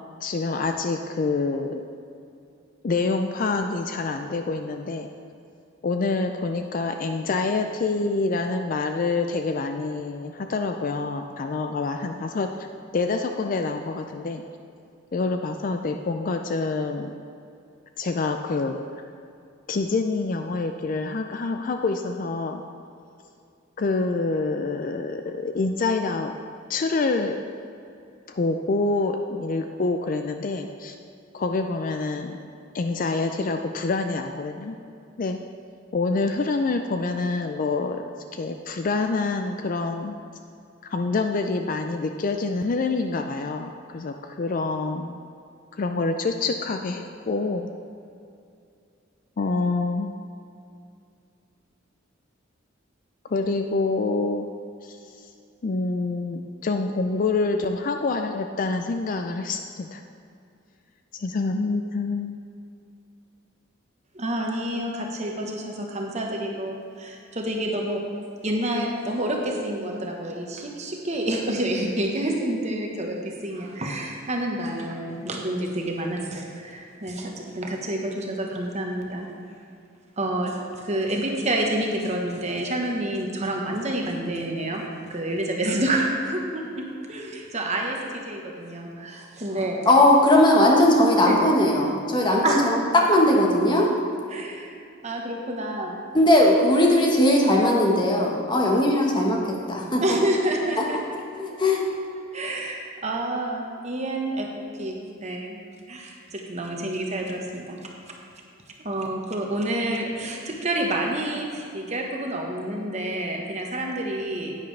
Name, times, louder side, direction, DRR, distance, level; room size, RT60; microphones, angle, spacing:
voice 1, 0.2-1.8 2.8-5.1 5.8-12.7 12.9-14.4 15.1-17.1 18.0-18.8 19.7-22.6 23.8-26.3 26.7-27.4 28.3-31.0 31.3-32.4 32.7-34.8 35.2-35.4 35.9-38.0 38.3-40.2 40.8-45.2 45.7-47.7 49.4-50.1 53.3-54.5 54.8-55.0 55.2-55.3 55.6-60.0 61.1-62.4, left 3 dB, 40° left, 5 dB, 0.4 m, -26 dB
voice 2, 64.1-68.0 68.4-79.3 80.2-84.8 85.1-89.8 91.2-91.4 92.4-92.6 94.3-94.7 95.0-96.0 100.0-101.0 102.3-104.5 104.8-105.6 105.9-107.8 108.8-114.6, right 1 dB, 35° right, 0 dB, 1.1 m, -28 dB
voice 3, 89.9-93.9 96.1-100.2 100.8-100.9 101.1-101.8, left 1 dB, 25° left, -1 dB, 1.2 m, -19 dB
10.5 x 9.2 x 3.3 m, 2.5 s
head